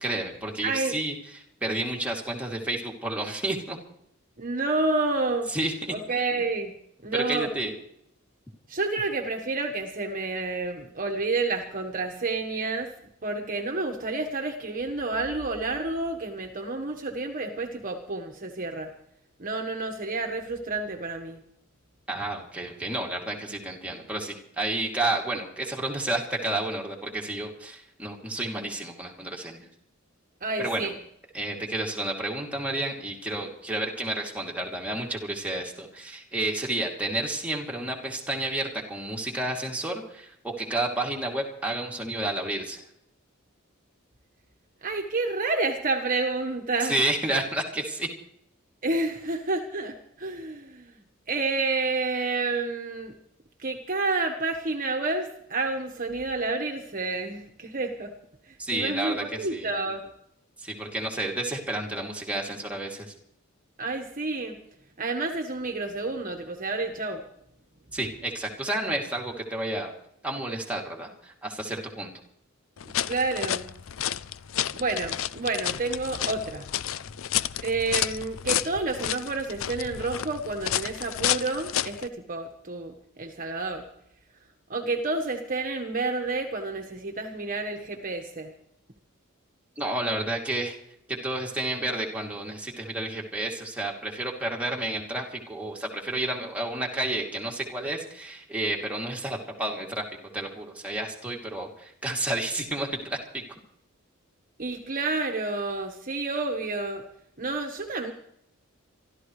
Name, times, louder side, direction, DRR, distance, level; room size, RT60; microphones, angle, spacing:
voice 1, 0.0-3.8 5.5-5.9 7.1-7.7 22.1-29.6 30.6-30.9 31.3-42.8 46.8-48.1 58.6-59.7 60.6-63.1 67.9-69.9 70.2-72.1 89.8-90.8 91.1-100.0 100.3-103.6, right 1 dB, 5° right, -1 dB, 2.8 m, -31 dB
voice 2, 0.6-1.0 4.4-5.5 5.9-6.7 7.0-7.5 8.7-12.9 13.2-18.9 19.4-21.4 30.4-30.9 44.8-47.0 48.8-50.9 51.3-53.1 53.6-58.1 58.5-60.0 63.8-64.6 65.0-67.2 73.0-73.7 74.7-76.7 77.6-83.8 84.7-88.5 104.6-107.0 107.4-108.1, right 3 dB, 40° right, 4 dB, 1.4 m, -29 dB
sound 1, 72.8-82.1, left 11 dB, 70° left, 0.5 m, -31 dB
26.0 x 13.0 x 3.2 m, 0.72 s
head